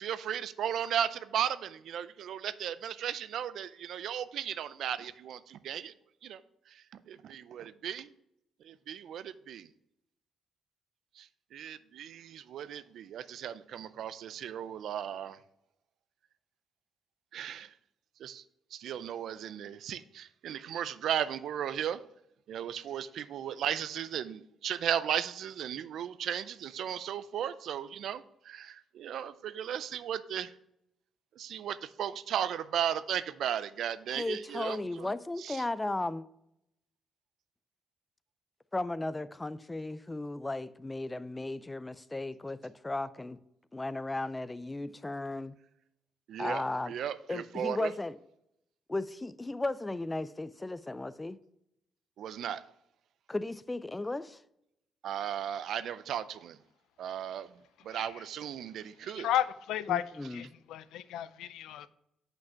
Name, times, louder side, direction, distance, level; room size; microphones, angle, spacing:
voice 1, 0.0-5.9 6.2-6.4 6.7-8.1 8.6-9.7 11.2-15.4 17.3-17.7 18.2-18.4 18.7-22.0 22.5-30.5 31.4-35.1 35.4-35.6 46.3-47.9 52.2-52.6 55.0-56.6 57.0-57.5 57.8-59.3, right 9 dB, 70° right, 0.4 m, -36 dB
voice 2, 34.1-36.2 38.7-43.4 43.7-45.6 46.4-46.9 47.3-48.2 48.9-51.4 53.3-54.4 59.9-60.4, left 2 dB, 15° left, 0.4 m, -35 dB
voice 3, 57.9-58.3 59.0-61.9, left 11 dB, 85° left, 0.4 m, -34 dB
5.8 x 5.3 x 5.6 m
cardioid pair, 90°, 0 cm